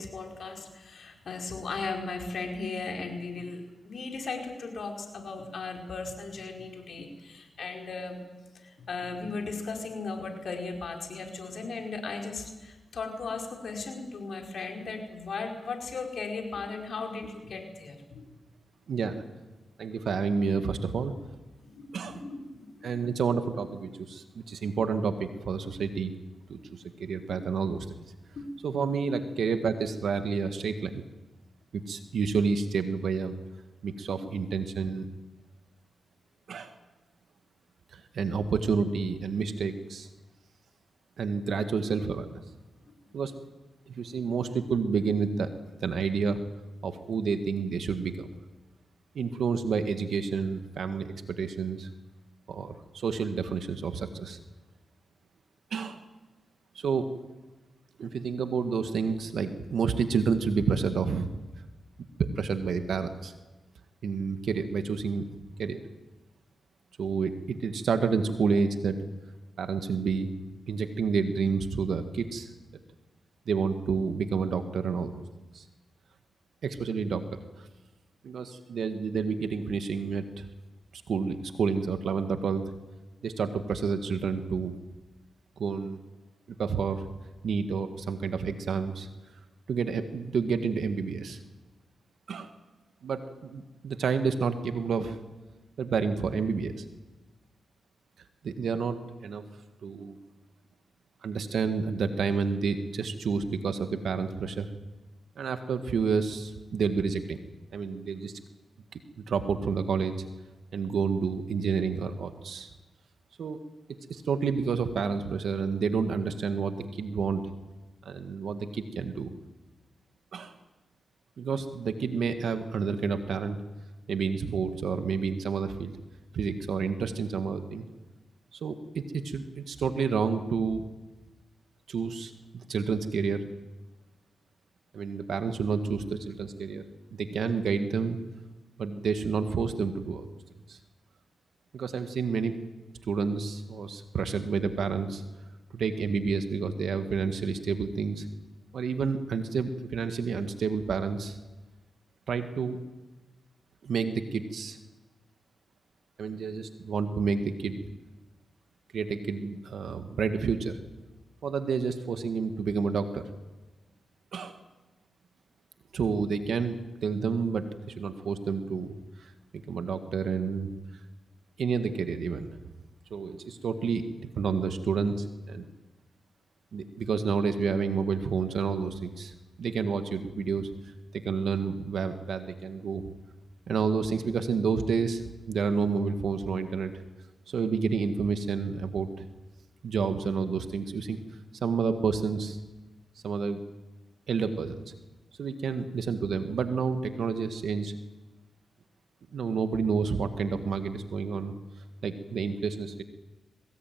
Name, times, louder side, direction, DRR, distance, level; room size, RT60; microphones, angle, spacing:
voice 1, 0.0-8.2 8.6-18.3 21.6-22.9 25.6-25.7 28.4-28.5 34.2-34.3, left 4 dB, 70° left, 3 dB, 4.9 m, -37 dB
voice 2, 18.9-19.2 19.8-21.1 21.9-22.3 22.8-26.1 26.5-27.9 28.6-31.0 31.9-33.4 33.8-35.1 36.5-36.7 37.9-40.1 41.2-42.4 43.1-43.3 43.9-45.5 45.8-46.4 46.8-48.3 49.2-51.9 52.5-54.4 55.7-56.0 56.8-57.1 58.0-61.3 62.4-63.3 64.0-65.2 65.6-65.8 67.0-69.0 69.6-70.3 70.7-72.5 73.5-75.2 75.5-75.6 76.6-77.2 77.6-77.7 78.2-80.5 81.1-82.6 83.2-84.7 85.6-86.0 86.5-87.1 87.4-89.1 89.7-91.4 92.3-92.5 93.0-95.2 95.8-96.8 98.4-99.4 99.8-100.2 101.2-104.7 105.4-107.4 107.7-108.3 108.9-110.1 110.7-112.7 113.4-113.6 114.1-117.4 118.0-119.3 120.3-120.6 121.4-123.6 124.1-126.0 126.3-127.8 128.5-130.8 131.9-133.4 134.9-136.8 137.1-138.2 138.8-140.3 140.7-140.8 141.7-142.6 143.1-145.2 145.7-148.3 148.7-151.4 152.3-152.8 153.8-154.8 156.2-157.8 158.9-160.7 161.4-163.2 164.3-164.6 165.9-167.7 168.0-168.9 169.2-170.7 171.6-172.5 173.1-175.7 176.7-180.7 181.1-183.0 183.7-185.2 185.5-186.9 187.5-189.3 189.8-191.2 191.6-192.6 193.2-193.6 194.3-194.8 195.4-197.9 199.3-201.5 202.0-203.0, right 5 dB, 80° right, 9 dB, 1.8 m, -29 dB
22.5 x 19.0 x 9.3 m, 1.2 s
cardioid pair, 65°, 0 cm